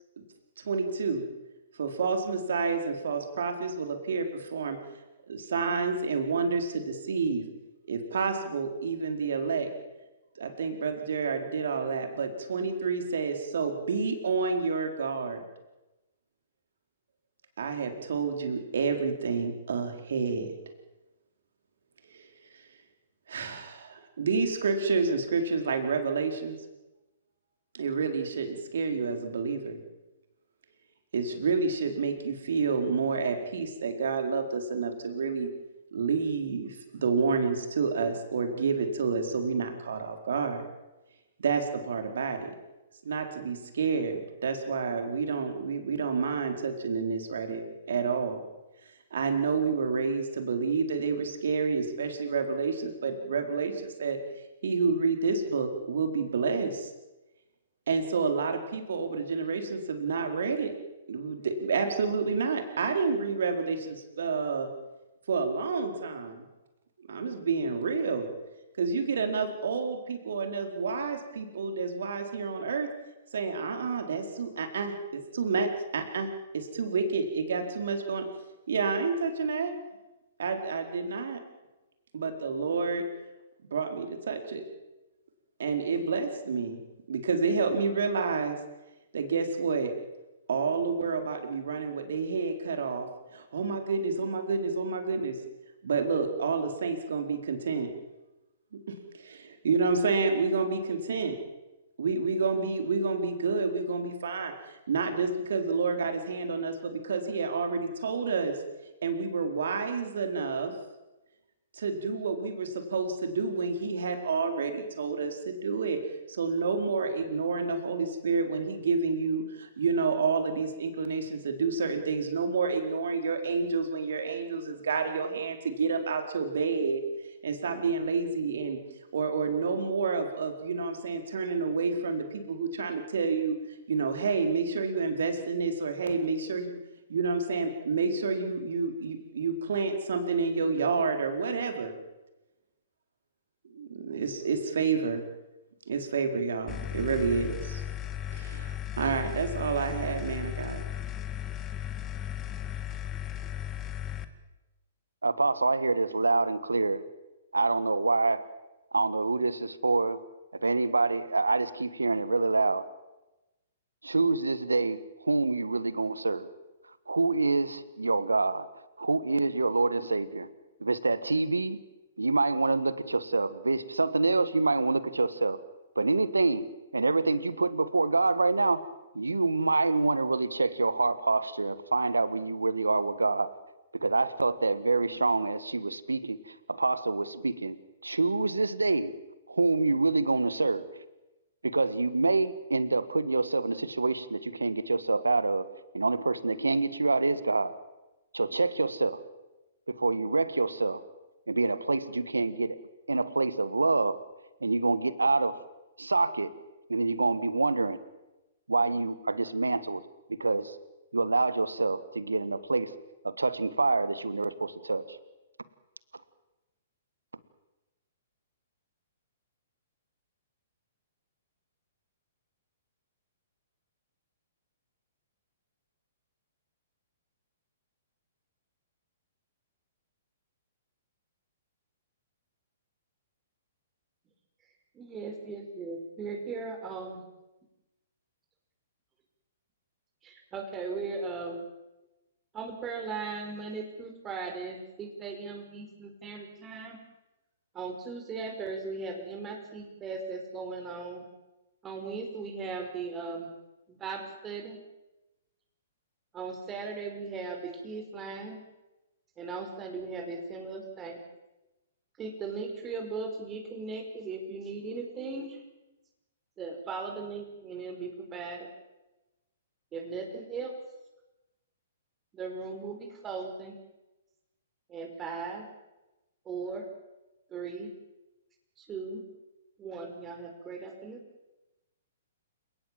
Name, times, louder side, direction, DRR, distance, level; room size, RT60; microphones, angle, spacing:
voice 1, 0.6-1.2 1.8-4.8 5.3-7.4 7.9-9.7 10.4-15.4 17.6-20.5 22.1-22.3 23.3-26.6 27.7-29.8 31.1-35.5 35.9-40.6 41.4-42.6 43.0-48.4 49.1-54.2 54.6-56.9 57.9-60.7 61.1-64.7 65.3-66.4 67.1-68.3 68.8-72.9 73.3-78.3 78.7-79.7 80.4-81.4 82.1-83.0 83.7-84.6 85.6-86.8 87.1-88.6 89.1-89.9 90.5-95.3 95.8-97.9 99.1-101.3 102.0-108.6 109.0-110.7 111.7-116.0 116.3-127.0 127.4-128.8 129.1-133.6 133.9-136.8 137.1-141.9 143.7-145.2 145.9-147.8 148.3-150.8, right 4 dB, 70° right, 5 dB, 4.4 m, -29 dB
sound 1, 146.7-154.2, left 10 dB, 20° left, 2.0 m, -36 dB
voice 2, 155.2-157.0 157.5-158.4 158.9-160.2 160.6-162.8 164.0-166.5 167.1-168.7 169.0-170.5 170.8-171.8 172.2-175.6 175.9-176.7 176.9-178.8 179.1-183.5 184.0-187.8 188.0-189.1 189.5-191.0 191.6-195.6 195.9-197.7 198.3-199.2 200.0-201.0 201.5-202.8 203.1-204.2 204.6-205.6 206.0-206.5 206.9-208.0 208.7-210.0 210.3-210.7 211.1-212.9 213.2-215.0, right 3 dB, 90° right, 16 dB, 1.5 m, -26 dB
voice 3, 234.9-237.2 240.2-241.6 242.5-247.0 247.7-251.2 251.8-253.5 253.9-254.8 256.3-258.6 259.4-261.2 262.2-265.6 266.6-268.7 269.9-270.7 272.3-273.7 274.9-275.7 276.4-276.8 277.5-277.9 278.8-279.2 279.8-281.2, right 4 dB, 20° right, 2 dB, 5.2 m, -38 dB
29.5 x 18.5 x 7.6 m, 1.0 s
figure-of-eight pair, 120°, 0 cm